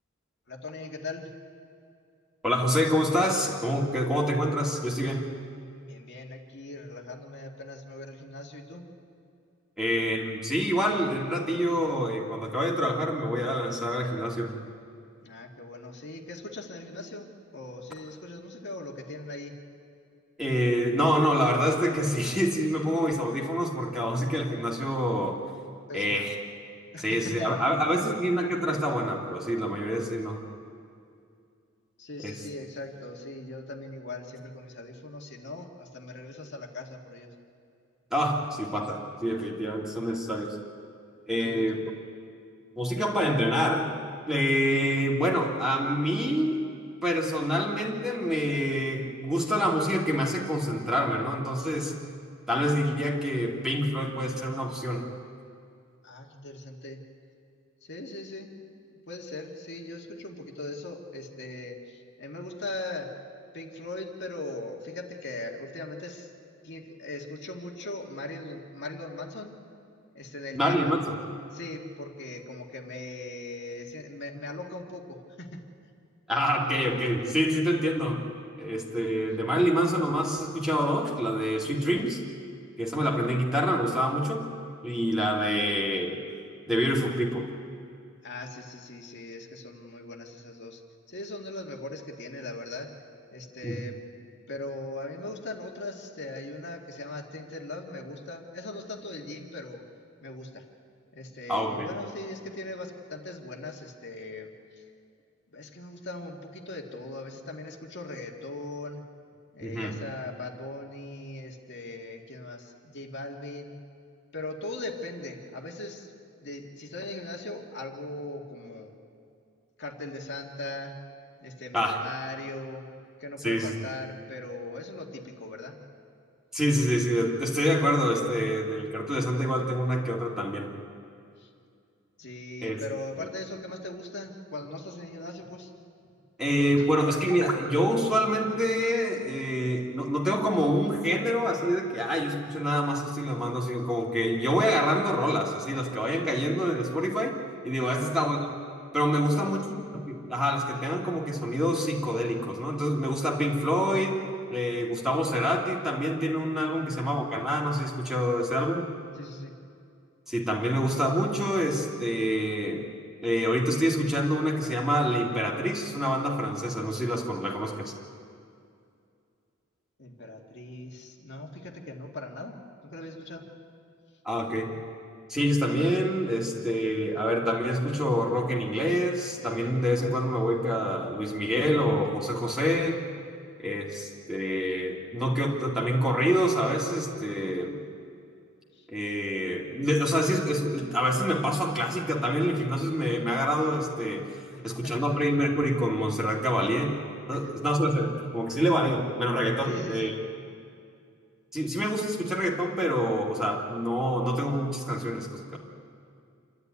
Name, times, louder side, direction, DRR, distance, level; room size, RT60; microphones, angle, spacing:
voice 1, 0.5-1.3 5.9-8.8 15.2-17.3 17.5-19.5 25.9-26.2 26.9-28.2 32.0-37.3 41.4-41.8 56.0-57.0 57.8-58.5 58.9-63.1 63.5-66.3 66.6-69.5 70.1-70.8 71.5-75.6 88.2-90.8 91.1-92.9 93.3-94.0 94.5-99.8 100.2-100.6 101.1-104.8 105.5-109.0 109.5-113.7 114.3-116.1 116.4-118.9 119.8-121.0 121.4-122.9 123.2-125.7 131.4-131.5 132.2-135.7 136.8-136.9 147.8-148.2 149.1-149.6 156.7-157.1 159.2-159.5 170.0-172.6 172.9-173.5 188.7-188.9 194.5-194.9 197.3-197.5 199.6-200.2, left 2 dB, 60° left, 2 dB, 2.1 m, -39 dB
voice 2, 2.4-5.3 9.8-14.6 20.4-25.4 25.9-26.3 27.0-30.4 32.2-32.3 38.1-40.6 41.3-41.8 42.8-43.9 44.3-46.6 47.0-52.0 52.5-55.1 70.5-71.2 76.3-78.3 78.6-82.2 82.8-84.5 84.8-86.2 86.7-87.5 93.6-93.8 101.5-101.9 109.6-109.9 121.7-122.0 123.4-123.7 126.5-130.7 132.6-132.8 136.4-147.4 147.6-148.4 148.9-154.2 154.5-158.9 160.3-162.9 163.2-167.9 174.2-174.7 175.3-183.1 183.6-187.8 188.9-197.0 197.3-200.1 201.5-205.6, equal, 5° right, -2 dB, 2.3 m, -27 dB
27.5 x 12.5 x 9.6 m, 2.4 s
head